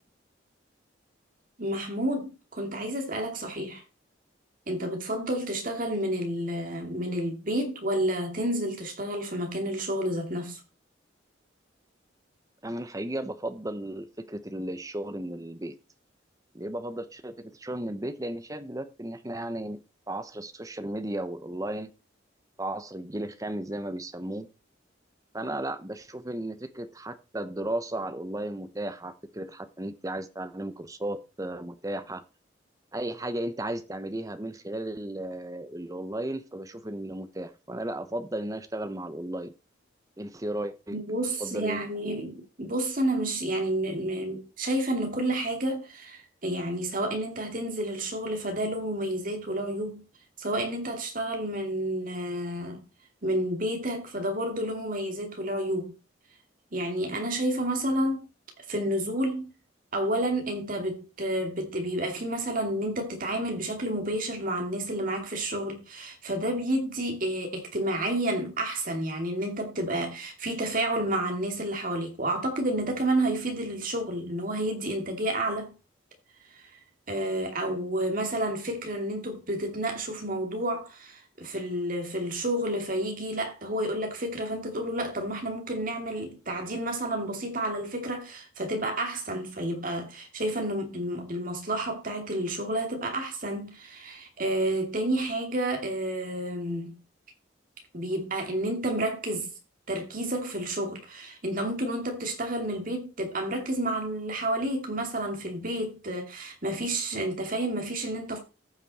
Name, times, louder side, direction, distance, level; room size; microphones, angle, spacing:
voice 1, 1.6-3.8 4.7-10.6 40.9-50.1 50.4-52.8 53.2-55.9 56.7-58.3 58.7-59.5 59.9-75.7 76.5-76.8 77.1-96.9 97.9-99.5 99.9-108.4, right 1 dB, 45° right, 2.6 m, -30 dB
voice 2, 12.6-15.8 16.5-21.9 22.6-24.5 25.3-32.2 32.9-39.5 40.2-41.0 41.4-41.8, right 1 dB, 20° right, 0.9 m, -35 dB
14.5 x 5.9 x 4.3 m
head